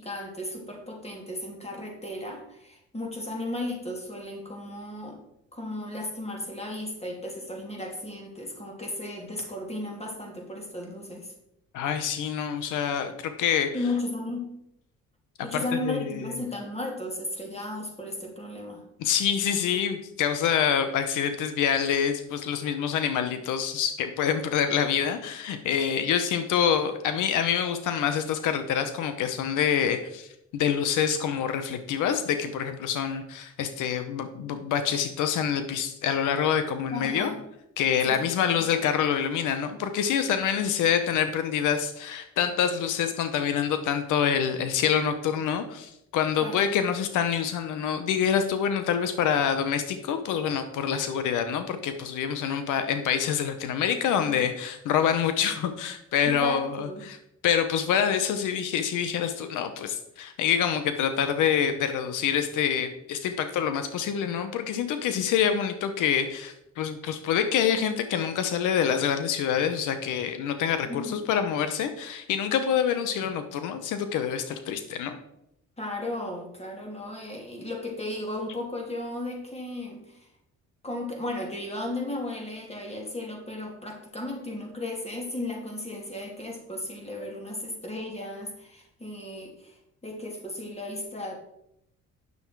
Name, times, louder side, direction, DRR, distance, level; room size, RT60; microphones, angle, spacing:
voice 1, 0.0-5.2 5.5-11.3 13.7-14.5 15.4-18.8 36.9-37.4 38.0-38.2 46.4-46.7 56.3-57.0 70.8-71.2 75.8-80.3 80.8-91.4, left 1 dB, 20° left, 0 dB, 2.9 m, -35 dB
voice 2, 11.7-13.7 15.5-16.2 19.0-37.3 37.8-57.2 57.4-75.2, left 8 dB, 90° left, 9 dB, 0.9 m, -26 dB
9.6 x 6.7 x 4.6 m, 0.79 s
cardioid pair, 90°, 30 cm